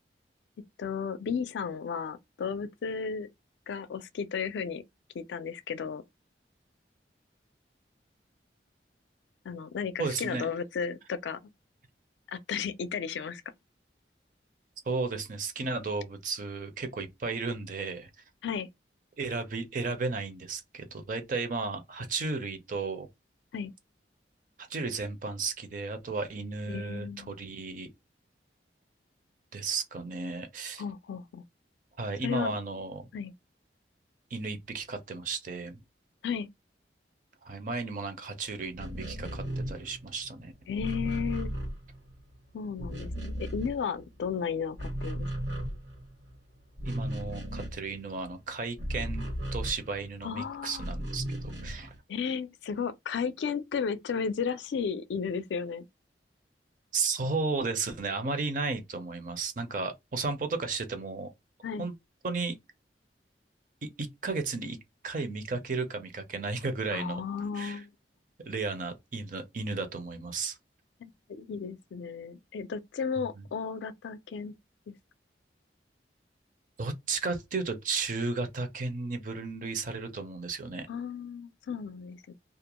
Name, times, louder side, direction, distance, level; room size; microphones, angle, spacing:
voice 1, 0.8-3.3 3.7-4.8 5.1-6.0 9.5-11.4 12.3-13.4 18.4-18.7 23.5-23.7 26.7-27.3 30.8-31.4 32.2-32.5 33.1-33.3 36.2-36.5 40.7-41.5 42.5-45.3 50.2-50.8 52.1-55.8 61.6-61.9 66.9-67.9 71.0-74.5 74.9-75.0 80.9-82.3, left 6 dB, 80° left, 0.3 m, -34 dB
voice 2, 10.0-10.5 14.9-18.1 19.2-23.1 24.7-27.9 29.5-30.8 32.0-33.1 34.3-35.8 37.4-40.5 46.9-49.3 49.5-51.9 56.9-61.3 61.8-61.9 62.2-62.5 63.8-64.8 65.0-67.2 67.5-67.8 68.4-70.6 73.4-73.5 76.8-80.9, right 4 dB, 45° right, 0.5 m, -34 dB
sound 1, 38.7-42.3 42.6-44.3 44.6-50.2 50.7-52.0, equal, 85° right, 1.3 m, -36 dB
2.4 x 2.1 x 2.9 m
head